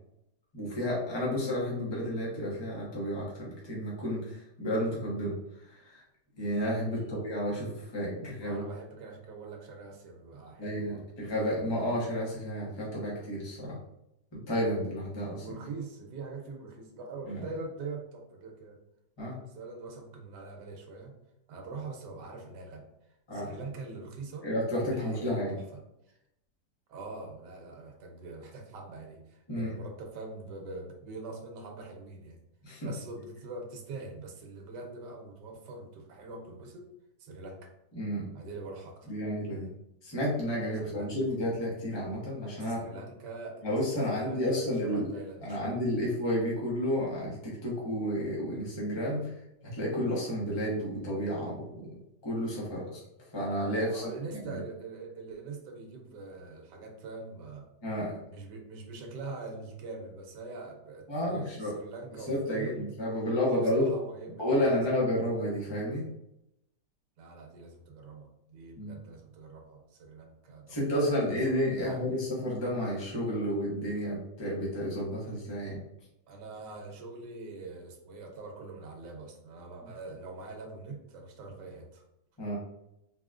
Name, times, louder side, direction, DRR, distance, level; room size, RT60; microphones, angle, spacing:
voice 1, 0.5-5.3 5.7-6.0 6.4-8.6 10.6-13.8 14.3-15.4 17.3-17.4 19.2-19.4 23.3-23.5 24.4-25.6 29.5-29.7 32.6-32.9 37.9-38.3 39.1-39.7 40.0-42.8 43.6-45.1 45.4-49.2 49.6-51.8 52.2-53.0 53.3-54.1 54.4-54.6 57.8-58.1 61.1-61.7 62.3-63.8 64.4-66.0 68.7-68.9 70.7-75.8 82.4-82.5, equal, 20° left, -6 dB, 1.0 m, -31 dB
voice 2, 6.9-7.2 8.4-11.0 15.4-18.8 19.5-21.1 21.5-22.9 23.3-24.5 24.8-25.8 26.9-32.4 32.8-36.9 37.2-37.7 38.3-39.1 40.7-41.1 42.6-45.8 53.9-57.7 58.3-62.9 63.4-64.8 67.2-72.0 76.3-82.0, right 3 dB, 80° right, 2 dB, 1.4 m, -43 dB
4.1 x 3.4 x 2.4 m, 0.85 s
omnidirectional pair, 1.8 m